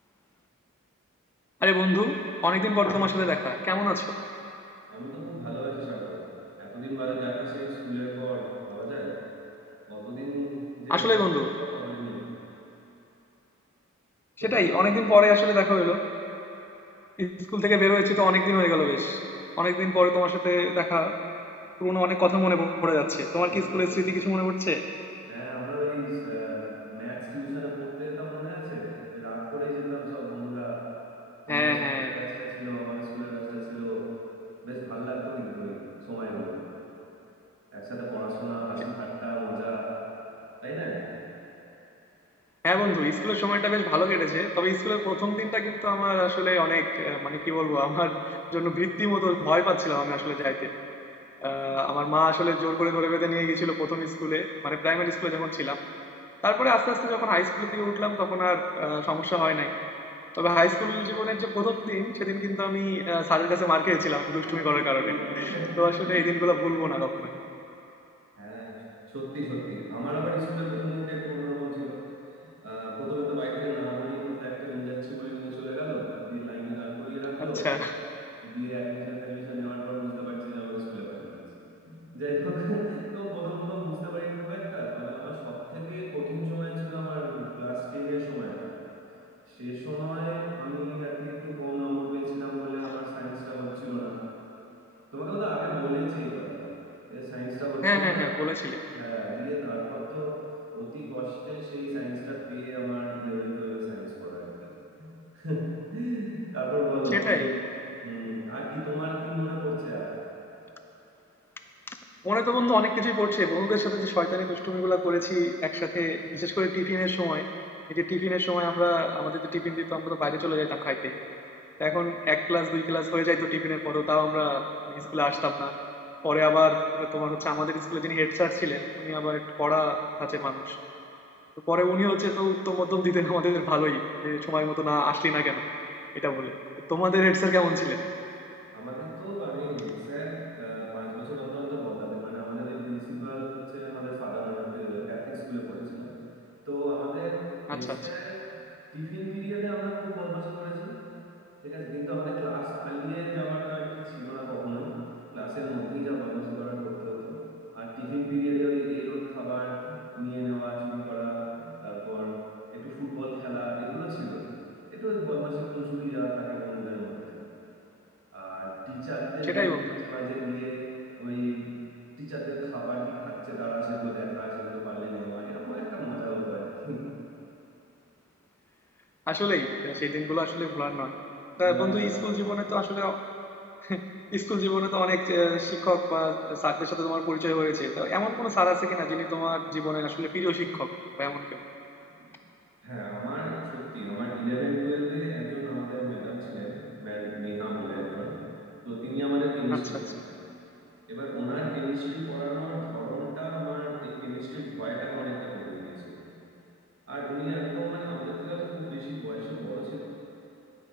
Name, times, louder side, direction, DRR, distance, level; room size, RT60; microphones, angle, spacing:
voice 1, 1.6-2.1 2.4-4.1 10.9-11.5 14.4-16.0 17.2-19.2 19.6-21.1 21.8-24.8 31.5-32.1 42.6-50.7 51.4-55.8 56.4-59.7 60.3-67.4 77.6-77.9 97.8-98.8 107.1-107.5 111.9-112.0 112.2-117.4 117.9-121.1 121.8-125.7 126.2-130.8 131.7-135.6 136.1-136.5 136.9-138.0 147.7-148.0 169.5-169.8 179.3-181.1 181.6-183.2 183.8-184.0 184.3-190.9 191.2-191.6, left 2 dB, 10° left, 5 dB, 0.3 m, -26 dB
voice 2, 4.9-6.2 6.6-9.2 9.9-11.2 11.6-12.2 14.4-14.7 23.5-24.0 25.3-30.8 31.5-34.1 34.6-36.6 37.7-39.9 40.6-41.1 42.8-42.9 64.5-66.2 68.4-68.8 69.1-72.0 72.6-77.8 78.4-81.5 81.8-88.7 89.5-94.2 95.1-96.7 97.1-98.3 98.7-100.4 100.7-104.7 105.0-105.1 105.3-107.5 108.0-110.1 113.7-113.8 138.7-146.1 146.7-148.4 148.9-150.9 151.6-154.9 155.3-157.4 157.7-162.4 162.7-164.4 164.9-167.3 168.3-169.7 170.1-170.9 171.2-171.7 172.2-177.0 181.6-182.3 192.2-192.3 192.8-198.4 198.8-200.4 201.1-206.2 207.1-210.0, right 1 dB, 75° right, -4 dB, 1.4 m, -33 dB
8.9 x 5.3 x 4.2 m, 3.0 s
head